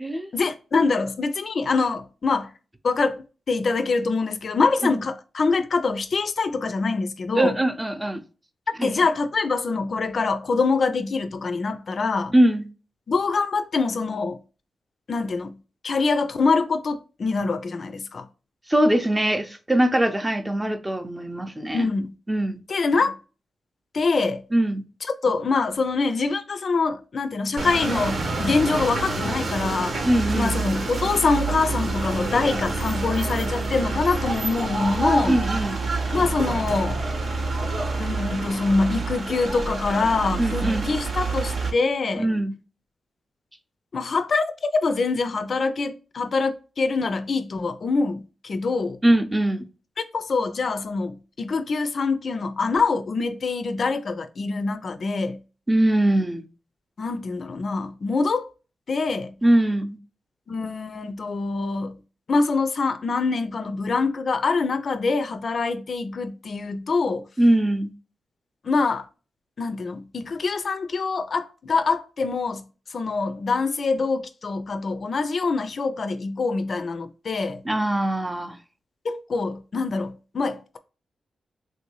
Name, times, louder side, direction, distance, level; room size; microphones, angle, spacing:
voice 1, 0.3-2.5 2.8-7.6 8.8-12.3 13.1-14.4 15.1-15.6 15.8-18.3 21.7-22.1 22.7-23.2 23.9-24.4 25.0-30.0 30.3-35.4 36.1-37.0 38.0-42.3 43.9-44.5 44.8-49.0 50.1-55.4 57.0-58.5 58.9-59.3 60.5-62.0 62.3-67.3 68.6-69.1 69.6-72.6 72.9-77.6 79.0-80.8, left 4 dB, 55° left, 0.4 m, -24 dB
voice 2, 7.4-8.2 8.8-8.9 12.3-12.7 18.7-21.9 22.3-22.6 24.5-24.8 30.0-30.5 35.3-35.8 40.4-40.9 42.2-42.5 49.0-49.6 55.7-56.5 59.4-60.0 67.4-67.9 77.6-78.6, right 1 dB, 15° right, 0.6 m, -21 dB
sound 1, 27.6-41.7, right 3 dB, 60° right, 0.9 m, -27 dB
3.4 x 2.6 x 3.0 m
cardioid pair, 75°, 0 cm